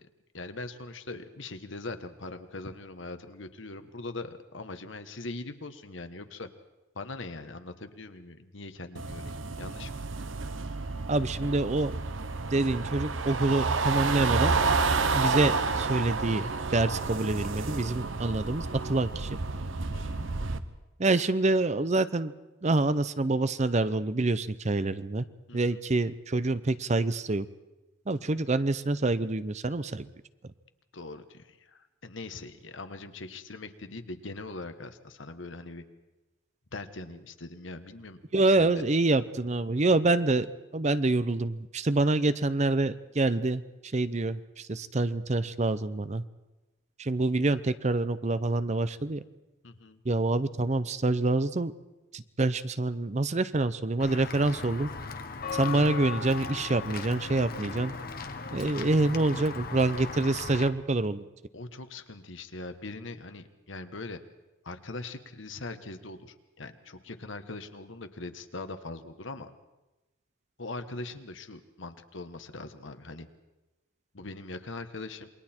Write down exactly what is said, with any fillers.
Yani ben sonuçta bir şekilde zaten paramı kazanıyorum, hayatımı götürüyorum. Burada da amacım yani size iyilik olsun yani. Yoksa bana ne yani? Anlatabiliyor muyum? Niye kendimi yorayım? Yanlış mı? Abi şimdi o dediğin çocuk okulu tamamlayamadan bize söylediği ders kabul edilmedi. Bizim anladığımız atılan kişi. Yani şimdi zaten aha, anasına babasına derdi oldu biliyorsun hikayelerinde. Hı Ve hı. ki çocuğun pek saygısı da yok. Abi çocuk annesine saygı duymuyor. Sana mı saygı duyacak abi? Doğru diyorsun ya. E, neyse ya, amacım çekiştirmek de değil de genel olarak aslında sana böyle hani bir dert yanayım istedim ya. Bilmiyorum Yo, sen yo, de. iyi yaptın abi. Yo ben de ben de yoruldum. İşte bana geçenlerde geldi şey diyor işte staj mıtaj lazım bana. Şimdi bu biliyorsun tekrardan okula falan da başladı ya. Hı hı. Ya abi tamam staj lazım. Ben şimdi sana nasıl referans olayım? Hadi referans oldum. Sen bana güveneceksin, iş yapmayacaksın, şey yapmayacaksın. E, e, ne olacak? Buranın getirdiği stajyer bu kadar oldu diyecek. O çok sıkıntı işte ya. Birini hani yani böyle arkadaşlık kredisi herkeste olur. Yani çok yakın arkadaşın olduğunda kredisi daha da fazla olur ama o arkadaşın da şu mantıkta olması lazım abi. Hani bu benim yakın arkadaşım.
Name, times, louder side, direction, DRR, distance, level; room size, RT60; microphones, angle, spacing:
voice 1, 0.3-6.5 6.9-10.0 19.9-20.3 25.5-25.8 30.9-35.8 36.7-38.2 38.4-38.8 49.6-50.0 61.5-64.2 64.6-69.5 70.6-73.3 74.1-75.3, left 2 dB, 65° left, 9 dB, 1.3 m, -41 dB
sound 1, 9.0-20.6, right 4 dB, 70° right, 1.0 m, -30 dB
voice 2, 11.1-12.0 12.5-14.5 15.1-19.4 21.0-22.3 22.6-25.3 25.5-27.5 28.1-30.1 38.3-46.2 47.0-49.2 50.0-51.7 52.1-54.9 55.5-57.9 58.5-61.2, right 2 dB, 35° right, 14 dB, 0.7 m, -26 dB
Walk footsteps / Bell, 54.0-60.7, left 4 dB, 50° left, 1.2 m, -37 dB
28.0 x 22.0 x 4.4 m, 1.1 s
head